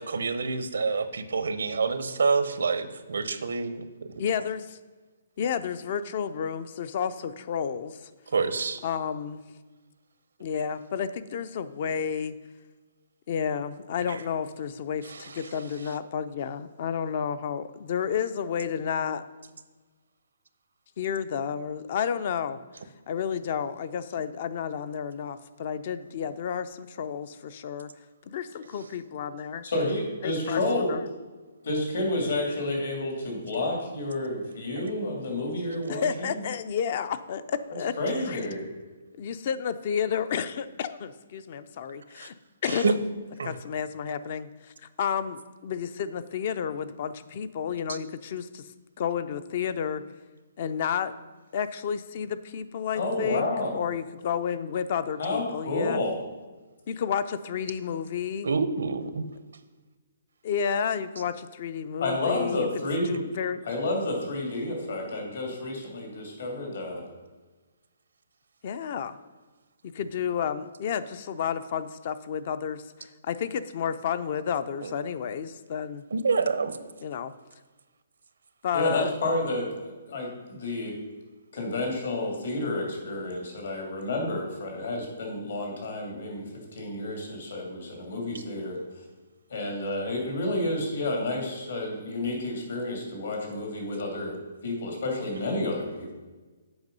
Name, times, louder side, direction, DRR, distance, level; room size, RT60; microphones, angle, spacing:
voice 1, 0.0-3.8 8.3-8.8 42.2-42.3 42.7-42.9 43.4-43.5 53.1-53.2 58.4-59.2 74.8-74.9 76.1-76.8, right 4 dB, 90° right, 11 dB, 0.7 m, -27 dB
voice 2, 4.2-4.8 5.4-8.0 8.8-9.4 10.4-12.3 13.3-19.2 21.0-22.6 23.1-27.9 28.3-29.7 30.2-31.1 35.9-37.9 38.2-38.4 39.2-42.3 42.6-43.0 43.4-44.7 45.0-48.7 49.0-50.0 50.6-51.1 51.5-53.5 53.7-56.0 56.9-58.5 60.4-62.7 63.0-63.6 68.6-69.2 69.8-76.0 77.0-77.3 78.6-79.1, left 7 dB, 40° left, 14 dB, 0.4 m, -31 dB
voice 3, 29.6-31.0 31.6-36.4 38.0-38.6 53.0-53.7 55.2-56.2 62.0-63.2 63.7-67.0 78.7-79.7 80.1-81.0 81.5-88.8 89.5-96.1, left 2 dB, 65° left, 1 dB, 2.6 m, -30 dB
7.9 x 5.3 x 5.4 m, 1.3 s
hypercardioid pair, 165°, 0 cm